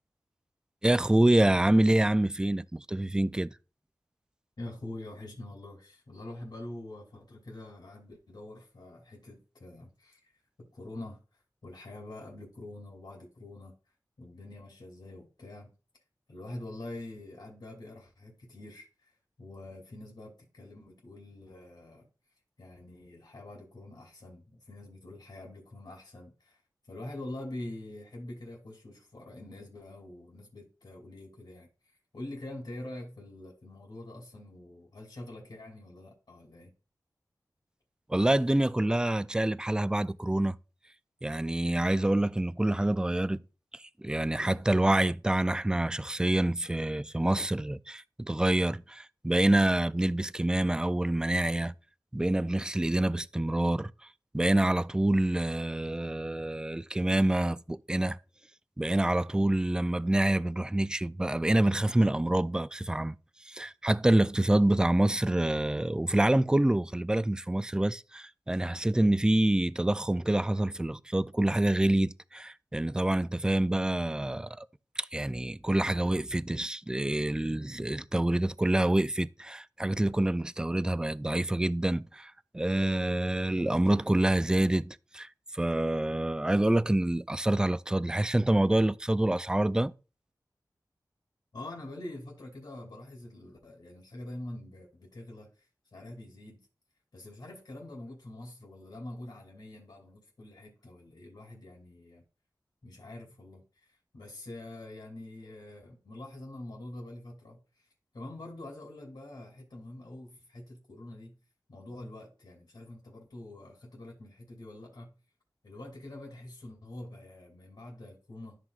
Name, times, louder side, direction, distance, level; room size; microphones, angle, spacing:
voice 1, 0.8-3.5 38.1-40.6 41.2-43.4 43.8-51.7 52.1-53.9 54.3-58.2 58.8-63.2 63.5-74.7 75.0-89.9, right 1 dB, 10° right, 0.3 m, -27 dB
voice 2, 4.6-10.3 10.6-13.8 14.2-15.7 16.3-22.1 22.6-26.6 26.9-36.7 91.5-96.6 97.1-102.2 102.8-111.4 111.7-115.1 115.6-118.6, left 1 dB, 70° left, 2.8 m, -45 dB
13.5 x 5.7 x 2.4 m
wide cardioid pair, 75°, 7 cm